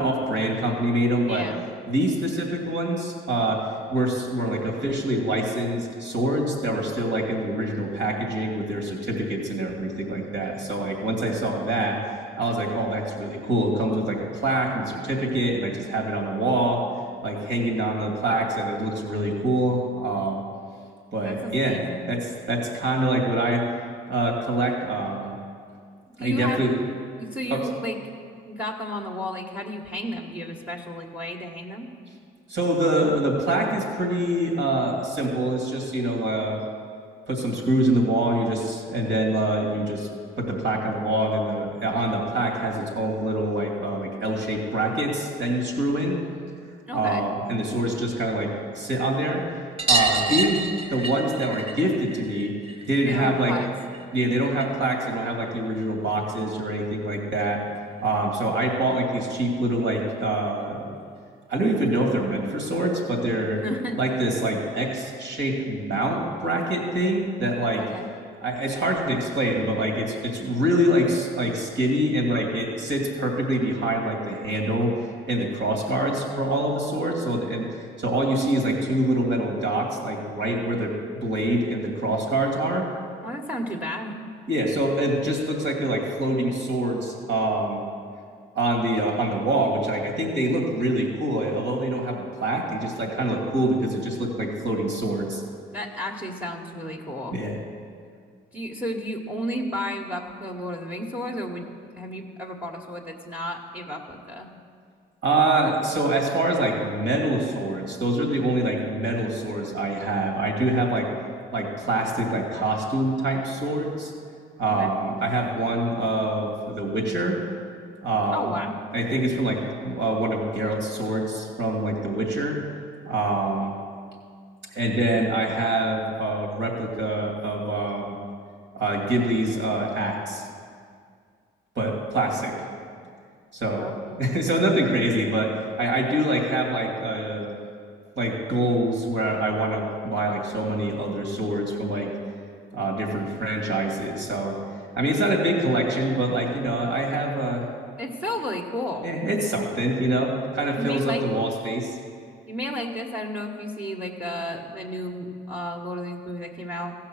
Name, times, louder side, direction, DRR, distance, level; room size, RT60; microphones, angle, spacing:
voice 1, 0.0-1.5 1.9-12.1 12.4-16.8 17.2-20.4 21.1-21.8 22.1-23.7 24.1-25.4 26.2-26.8 27.5-27.7 32.5-36.6 37.3-40.1 40.4-46.2 46.9-52.5 52.9-53.6 54.1-57.6 58.0-60.9 61.5-63.6 64.0-67.9 68.4-75.0 75.3-82.9 84.5-87.8 88.5-95.4 97.3-97.6 105.2-111.1 111.5-114.1 114.6-117.4 118.0-118.5 118.9-122.6 123.0-123.7 124.7-128.2 128.7-130.5 131.8-132.6 133.5-133.9 134.2-137.6 138.2-142.1 142.7-144.6 144.9-147.6 149.0-152.0, right 1 dB, 60° right, 1 dB, 2.6 m, -25 dB
voice 2, 1.2-1.6 21.2-22.1 26.2-26.7 27.2-28.0 28.5-31.9 46.9-47.3 53.0-53.7 63.6-64.0 67.8-68.1 83.2-84.2 95.7-97.3 98.5-101.7 101.9-104.5 114.7-114.9 118.3-118.8 133.8-134.2 148.0-149.1 150.7-151.2 152.5-156.9, equal, 5° right, 0 dB, 1.4 m, -32 dB
sound 1, 49.8-54.9 55.2-56.3 57.7-57.8 58.0-58.1 58.4-58.5 59.8-59.9 60.2-60.3 60.6-60.7 61.9-62.0 62.8-62.9, right 3 dB, 25° right, 1.6 m, -29 dB
15.5 x 5.8 x 6.4 m, 2.1 s
supercardioid pair, 60°, 21 cm